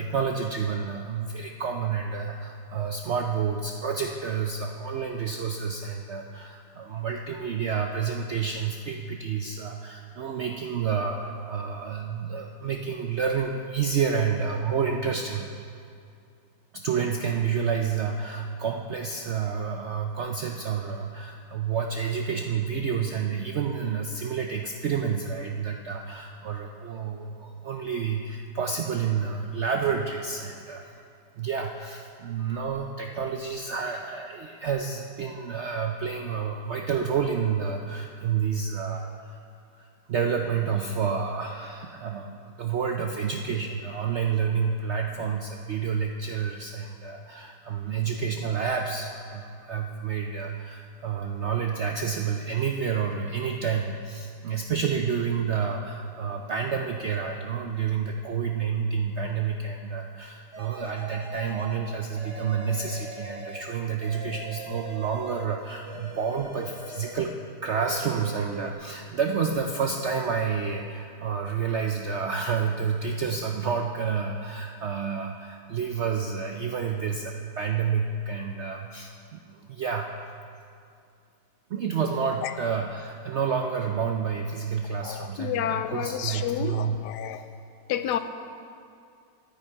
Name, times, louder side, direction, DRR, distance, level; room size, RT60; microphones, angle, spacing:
voice 1, 0.0-15.5 16.7-31.0 31.4-39.4 39.8-67.4 67.6-80.2 81.7-87.0, right 6 dB, 70° right, 3 dB, 0.6 m, -29 dB
sound 1, 60.5-61.8 62.2-63.7 64.0-65.5 65.9-67.4 67.7-68.7, right 3 dB, 45° right, 1.4 m, -41 dB
voice 2, 85.0-87.4 87.9-88.2, left 10 dB, 80° left, 10 dB, 1.1 m, -30 dB
14.0 x 9.3 x 4.6 m, 2.4 s
omnidirectional pair, 1.8 m